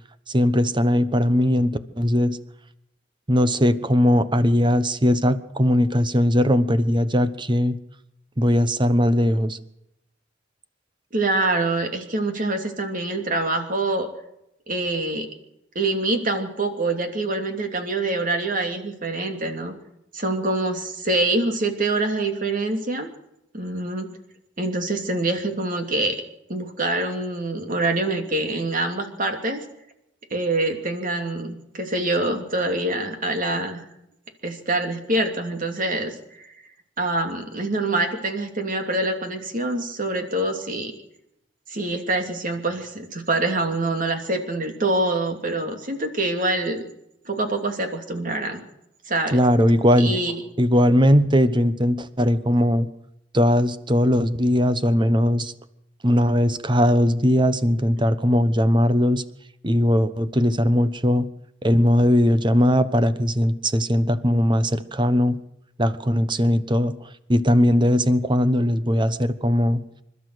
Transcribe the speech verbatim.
siempre están ahí para mí, entonces no sé cómo haría si esa comunicación se rompería ya que voy a estar más lejos. Claro, es que muchas veces también el trabajo eh, limita un poco, ya que igualmente el cambio de horario ahí es diferente, ¿no? Son como seis o siete horas de diferencia. mm, Entonces tendrías que como que buscar un horario en el que en ambas partes eh, tengan, qué sé yo, todavía a la estar despiertos. Entonces Am, es normal que tengas este miedo a perder la conexión, sobre todo si, si esta decisión, pues tus padres aún no, no la aceptan del todo, pero siento que igual poco a poco se acostumbrarán, ¿sabes? Claro, igual, Y igualmente yo intentaré como todas, todos los días o al menos una vez cada dos días intentar como llamarlos y u- utilizar mucho el modo de videollamada para que se, se sienta como más cercano la conexión y todo. Y también de vez en cuando les voy a hacer como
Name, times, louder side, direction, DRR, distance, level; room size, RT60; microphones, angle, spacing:
voice 1, 0.3-2.4 3.3-7.8 8.4-9.6 49.3-50.2 50.6-52.9 53.3-55.5 56.0-59.2 59.6-61.3 61.6-65.4 65.8-69.8, equal, 25° right, 12 dB, 1.0 m, -19 dB
voice 2, 11.1-14.1 14.7-15.3 15.7-19.7 20.1-23.1 23.5-24.1 24.6-26.2 26.5-29.6 30.3-33.8 34.4-36.5 37.0-40.9 41.7-46.8 47.3-48.6 49.1-49.4 50.0-50.4, right 2 dB, 45° right, 5 dB, 3.0 m, -25 dB
26.0 x 12.5 x 8.0 m, 0.84 s
head